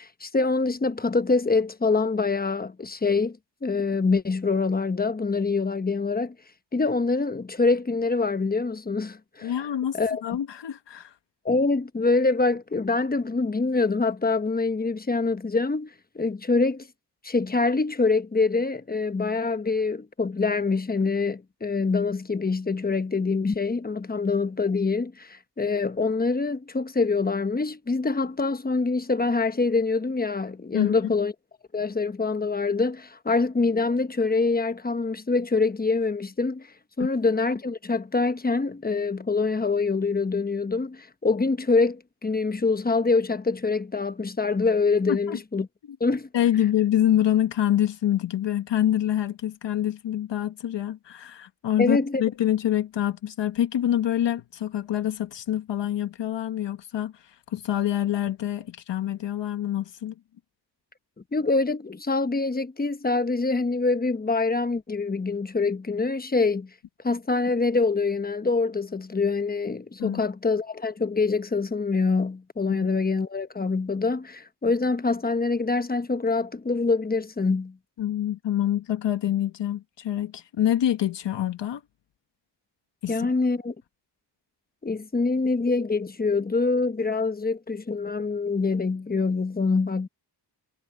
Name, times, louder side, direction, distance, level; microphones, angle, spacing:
voice 1, 0.0-6.3 6.7-9.5 9.9-10.2 11.4-16.9 17.2-31.3 31.7-45.7 46.0-46.3 51.8-52.2 61.3-66.7 67.0-77.8 83.1-83.7 84.8-90.1, left 3 dB, 20° left, 1.0 m, -25 dB
voice 2, 9.4-11.1 30.7-31.1 45.1-45.4 46.3-60.1 70.0-70.2 72.7-72.8 78.0-81.8 83.0-83.3, left 11 dB, 75° left, 1.2 m, -26 dB
wide cardioid pair, 105°, 43 cm